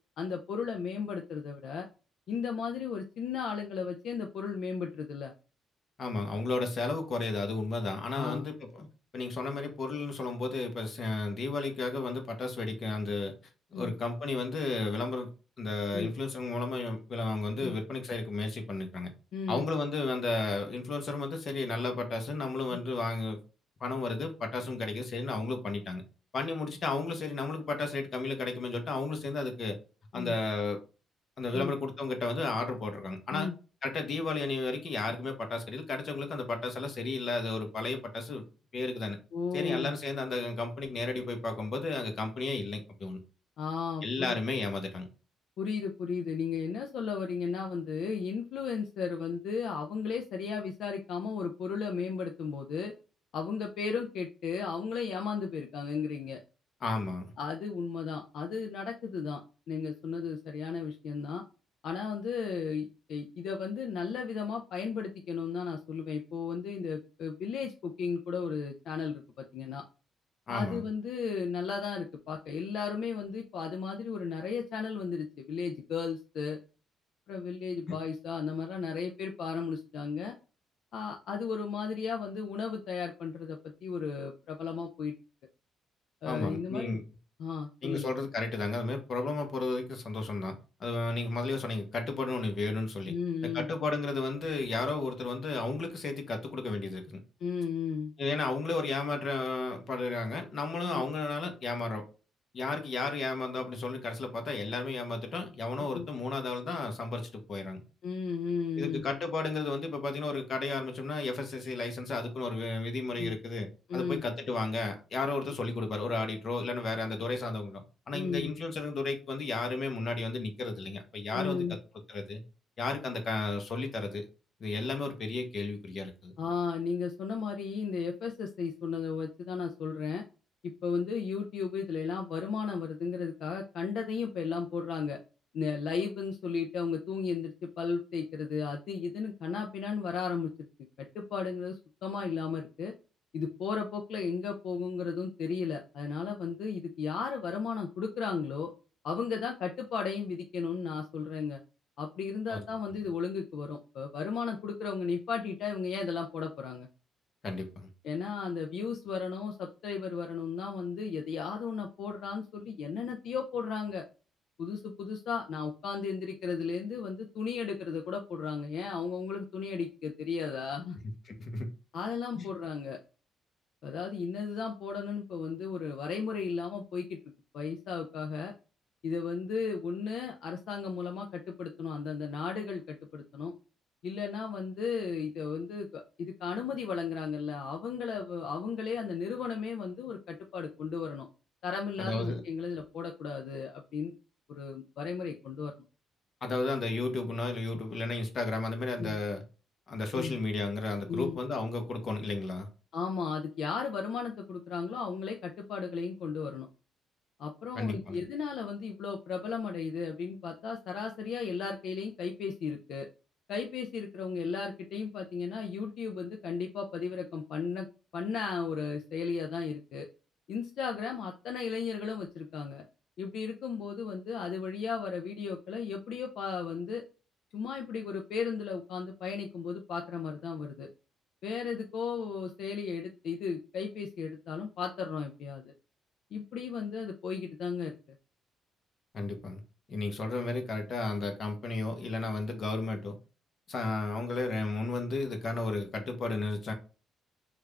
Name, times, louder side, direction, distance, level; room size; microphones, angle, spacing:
voice 1, 0.2-1.9 2.3-5.3 8.1-8.4 13.7-13.9 15.9-16.1 17.6-17.8 19.3-19.6 22.7-22.8 30.1-30.3 31.5-31.7 33.3-33.5 39.3-39.9 43.6-44.4 45.6-52.9 53.3-56.4 57.4-61.4 61.8-69.8 70.5-76.6 77.3-80.3 80.9-85.1 86.2-87.0 87.4-88.1 93.1-93.7 97.4-98.1 100.9-101.0 105.8-106.1 108.0-109.1 113.2-113.4 113.9-114.2 118.1-118.5 121.3-121.7 126.4-130.2 130.6-135.2 135.5-140.7 141.1-142.9 143.3-148.7 149.0-151.6 152.0-156.9 158.0-164.0 164.6-171.0 171.9-173.0 173.8-177.2 177.5-178.5 179.0-183.5 184.0-191.3 191.6-194.1 194.5-195.7 199.0-199.2 200.2-200.4 201.1-201.4 202.9-206.7 207.4-213.1 213.5-217.9 218.1-220.1 220.5-222.8 223.2-227.0 227.5-230.9 231.4-235.7 236.3-238.0, left 6 dB, 75° left, 0.4 m, -35 dB
voice 2, 6.0-8.9 9.1-13.3 13.7-15.3 15.6-19.1 19.5-23.4 23.8-26.0 26.3-29.8 30.1-30.8 31.4-33.5 33.8-38.4 38.7-39.2 39.5-43.2 44.0-45.1 56.8-57.3 70.5-70.8 77.9-78.0 86.2-87.0 87.8-93.1 93.5-97.2 98.2-102.0 102.5-107.8 108.8-113.7 113.9-121.6 122.1-122.4 122.8-124.3 124.6-126.3 152.5-152.6 157.4-157.9 171.3-171.7 172.3-172.5 192.0-192.4 196.4-199.4 199.9-202.7 207.7-208.2 239.1-239.6 239.9-243.2 243.7-246.7, left 3 dB, 50° left, 0.9 m, -33 dB
3.3 x 2.4 x 3.3 m
cardioid pair, 90°, 0 cm